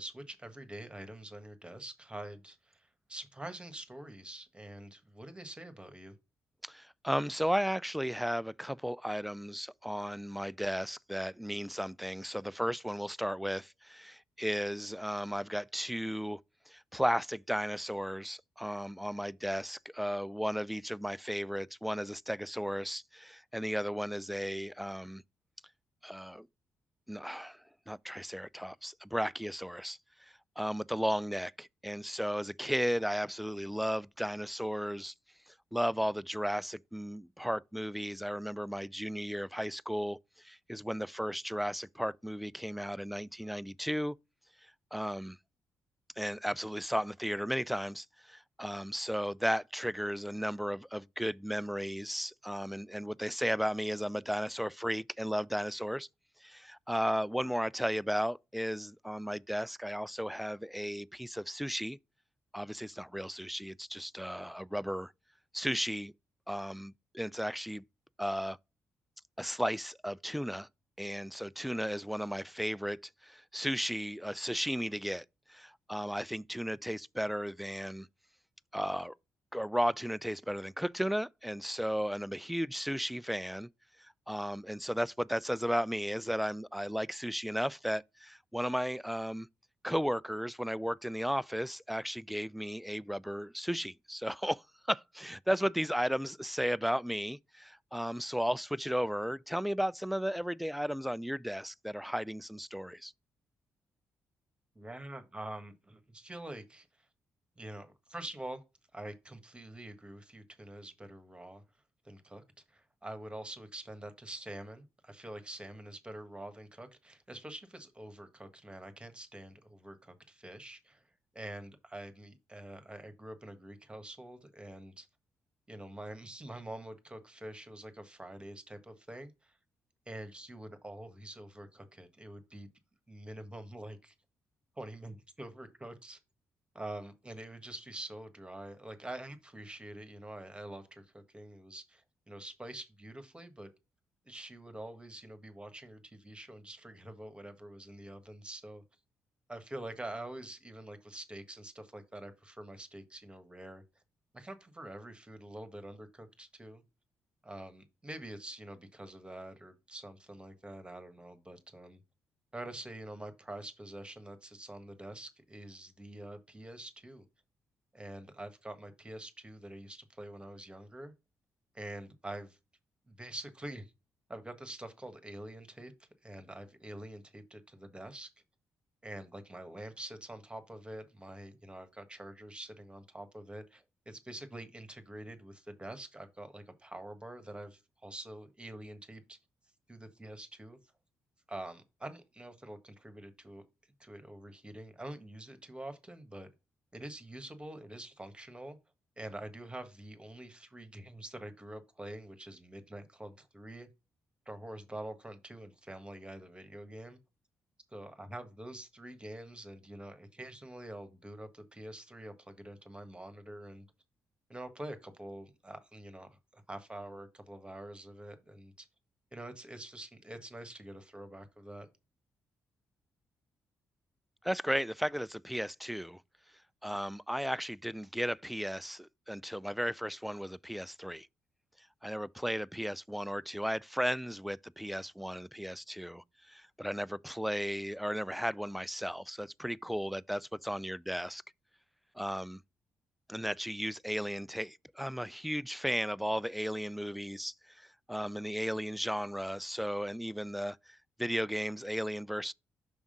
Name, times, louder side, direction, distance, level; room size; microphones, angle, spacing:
voice 1, 0.0-6.1 104.7-106.9 107.6-108.6 108.9-111.6 112.0-121.0 121.3-125.1 125.7-129.6 130.1-132.7 133.1-134.1 134.8-136.2 136.7-143.7 144.2-148.8 149.5-153.8 154.3-156.8 157.4-162.0 162.5-167.2 167.9-171.1 171.7-172.6 173.1-173.9 174.3-175.9 176.2-178.3 179.0-189.4 189.9-190.8 191.5-193.6 194.0-196.5 196.9-198.8 199.2-203.9 204.4-207.2 207.9-213.9 214.5-218.9 219.3-221.9, right 1 dB, 15° right, 1.5 m, -46 dB
voice 2, 6.6-16.4 16.7-25.2 26.0-26.5 27.1-35.1 35.5-44.2 44.6-45.4 46.2-56.1 56.4-62.0 62.5-65.1 65.5-66.1 66.5-67.8 68.2-68.6 69.4-70.7 71.0-78.1 78.7-79.1 79.5-83.7 84.0-89.5 89.8-103.1 224.4-226.2 226.8-231.3 232.0-241.4 242.2-242.6 243.3-252.5, equal, ahead, 0.3 m, -35 dB
6.3 x 3.5 x 5.2 m
hypercardioid pair, 45°, 6 cm